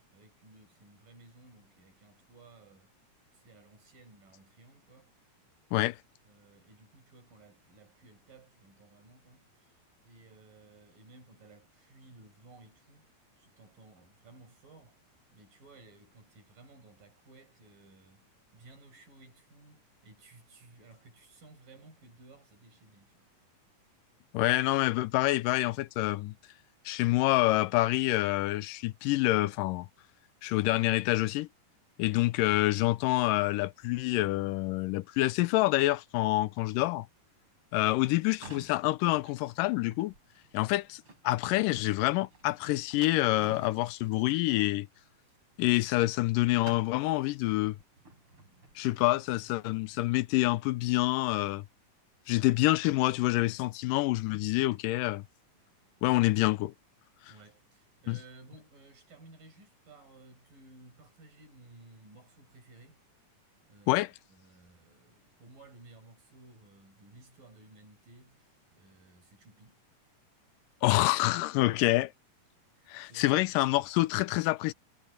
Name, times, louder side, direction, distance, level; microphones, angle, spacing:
voice 1, 0.0-2.9 3.3-5.1 6.3-9.7 10.0-15.0 15.3-18.3 18.5-23.3 32.0-32.2 52.3-52.6 57.3-63.0 63.6-69.8 72.8-73.7, right 2 dB, 80° right, 8.7 m, -56 dB
voice 2, 24.3-26.3 26.9-29.9 30.4-31.5 32.0-37.1 37.7-40.1 40.5-44.9 45.6-47.8 48.8-51.6 52.3-55.2 56.0-56.7 58.1-58.2 63.9-64.1 70.8-72.1 72.9-74.7, left 18 dB, 85° left, 2.3 m, -27 dB
sound 1, 38.0-46.3 46.6-50.2, right 2 dB, 40° right, 7.3 m, -54 dB
omnidirectional pair, 3.9 m